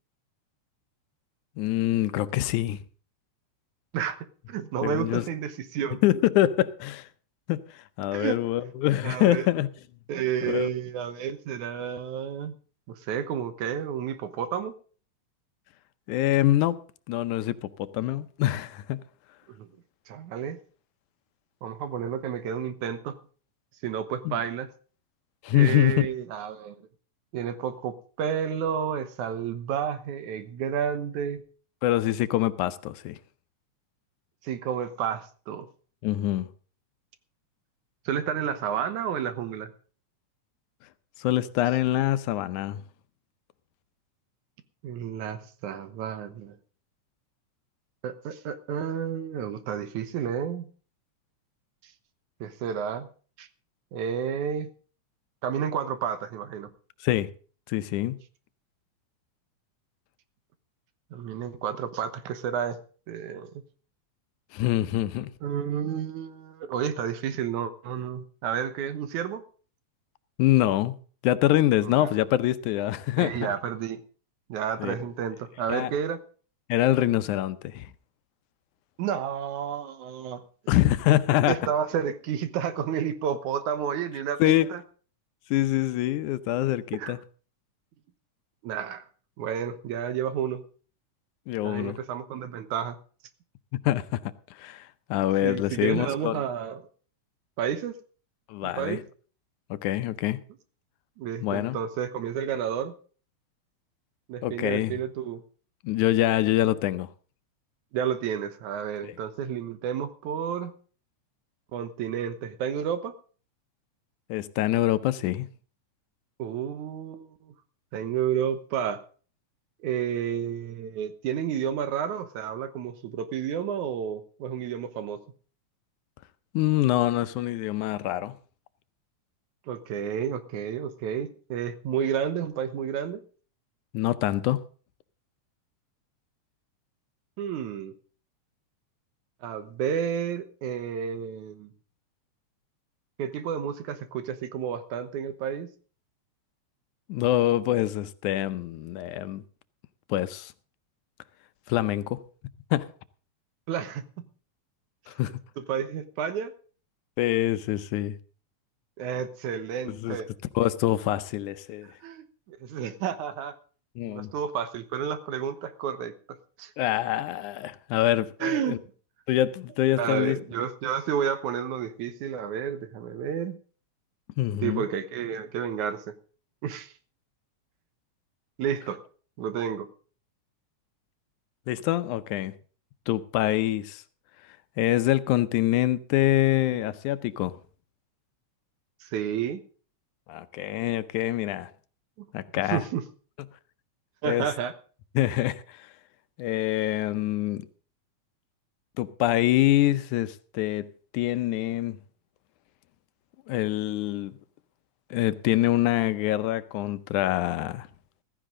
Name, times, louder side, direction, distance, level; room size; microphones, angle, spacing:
voice 1, 1.6-2.8 4.8-5.3 6.0-7.1 7.5-7.6 8.0-9.7 10.5-10.7 16.1-16.8 17.1-19.0 24.3-24.4 25.4-26.1 31.8-33.2 36.0-36.5 41.2-42.8 57.0-57.3 57.7-58.2 64.5-65.3 70.4-71.0 71.2-73.3 74.8-75.0 75.7-75.9 76.7-77.9 80.7-81.6 84.4-84.7 85.5-87.2 91.5-92.0 93.8-94.2 94.6-94.8 95.1-96.4 98.5-99.0 99.7-100.4 101.4-101.8 104.4-104.9 105.8-107.1 114.3-115.5 126.5-128.3 133.9-134.6 147.1-149.4 150.1-150.5 151.7-152.2 152.7-152.9 155.1-155.3 157.2-158.2 159.9-160.2 160.6-161.9 164.0-164.3 166.8-168.8 169.3-170.4 174.4-174.8 181.7-182.5 183.1-184.0 184.8-187.5 190.3-191.7 192.3-192.8 194.3-194.5 195.2-195.8 196.4-197.6 199.0-200.8 201.1-202.0 203.5-204.4 205.1-207.9, left 14 dB, 90° left, 2.2 m, -25 dB
voice 2, 3.9-6.0 8.1-8.4 9.0-9.5 10.1-12.5 12.9-14.7 19.5-19.7 20.1-20.6 21.6-23.2 23.8-24.7 25.5-26.8 27.3-31.4 34.4-35.7 38.1-39.7 44.8-46.6 48.0-50.7 52.4-53.1 53.4-53.5 53.9-54.7 55.4-56.7 61.1-62.8 63.1-63.5 65.4-69.4 71.8-72.1 73.2-74.0 74.5-76.2 79.0-80.4 81.5-84.8 86.9-87.1 88.6-89.1 89.4-90.6 91.6-93.0 95.4-96.8 97.6-98.0 98.6-99.0 101.2-102.9 104.3-105.4 107.9-110.7 111.7-113.1 116.4-117.5 117.9-119.0 119.8-125.2 129.7-133.2 137.4-137.9 139.4-141.7 143.2-145.7 153.7-154.1 155.6-156.5 159.0-160.3 162.0-163.5 164.1-166.1 166.6-166.7 168.4-168.9 170.0-173.6 174.6-176.2 176.6-176.9 178.6-179.0 179.4-179.9 189.0-189.6 192.6-193.0 194.2-194.7, right 8 dB, 85° right, 2.5 m, -31 dB
15.0 x 14.5 x 3.8 m
omnidirectional pair, 3.4 m